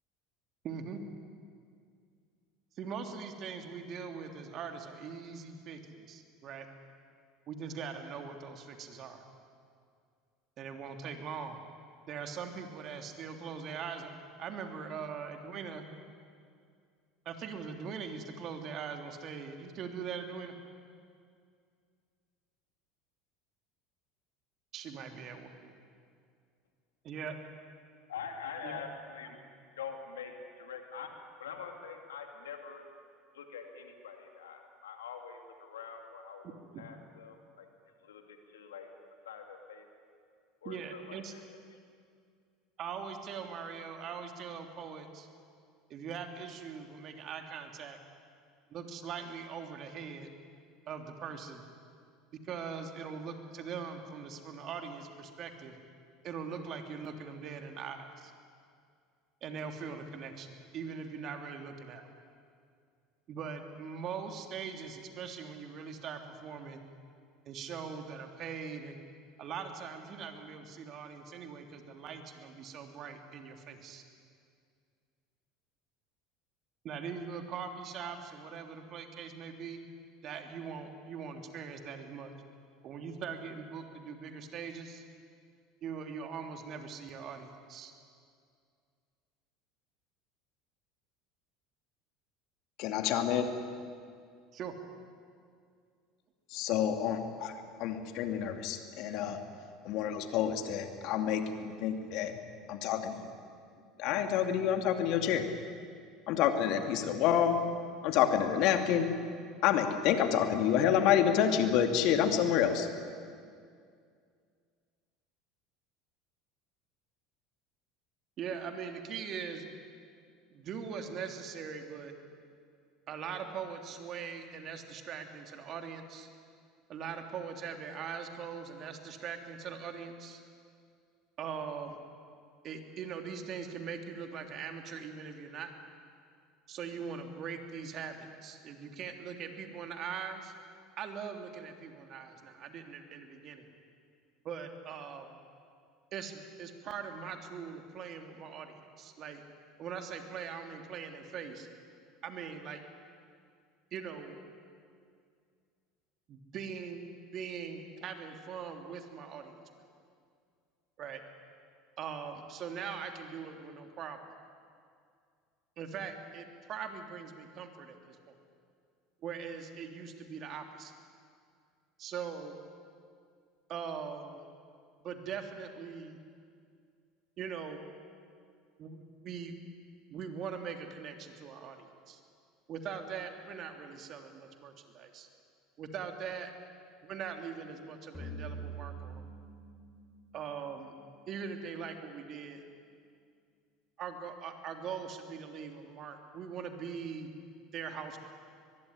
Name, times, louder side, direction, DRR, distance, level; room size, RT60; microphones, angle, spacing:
voice 1, 0.6-1.0 2.8-6.7 7.5-9.2 10.6-11.6 12.1-14.1 14.4-15.9 17.2-20.5 24.7-25.5 27.0-27.4 28.6-28.8 36.4-36.8 40.6-41.3 42.8-45.3 45.9-48.0 48.7-50.3 50.9-51.6 52.3-55.7 56.2-58.3 59.4-62.0 63.3-66.8 67.4-69.0 69.4-74.0 76.8-79.8 80.2-82.3 82.8-85.0 85.8-87.9 94.5-94.7 118.4-119.7 120.5-122.1 123.1-126.3 126.9-130.4 131.4-132.0 132.6-135.7 136.7-140.5 141.0-143.7 144.4-145.3 146.1-149.4 149.8-151.7 152.2-152.8 153.9-154.4 156.3-159.6 161.0-161.2 162.0-164.2 165.8-168.3 169.2-170.9 172.0-172.5 173.7-174.4 175.0-176.2 177.4-177.8 178.8-179.5 180.1-182.2 182.7-185.3 185.8-186.5 187.0-189.2 190.3-190.9 191.3-192.6 194.0-197.3 197.7-198.2, right 6 dB, 50° right, 5 dB, 3.2 m, -41 dB
voice 2, 28.1-29.4 29.8-31.1 31.4-32.9 33.3-37.7 38.0-38.9 39.2-39.9 40.6-41.4, left 6 dB, 85° left, 5 dB, 2.6 m, -45 dB
voice 3, 92.8-93.6 96.5-99.4 99.8-102.4 102.7-103.3 104.0-105.5 106.3-107.7 108.0-109.1 109.6-112.9, left 9 dB, 60° left, 7 dB, 2.4 m, -28 dB
sound 1, 188.1-191.4, right 3 dB, 10° left, 5.5 m, -45 dB
22.5 x 22.0 x 10.0 m, 2.2 s
hypercardioid pair, 75°, 0 cm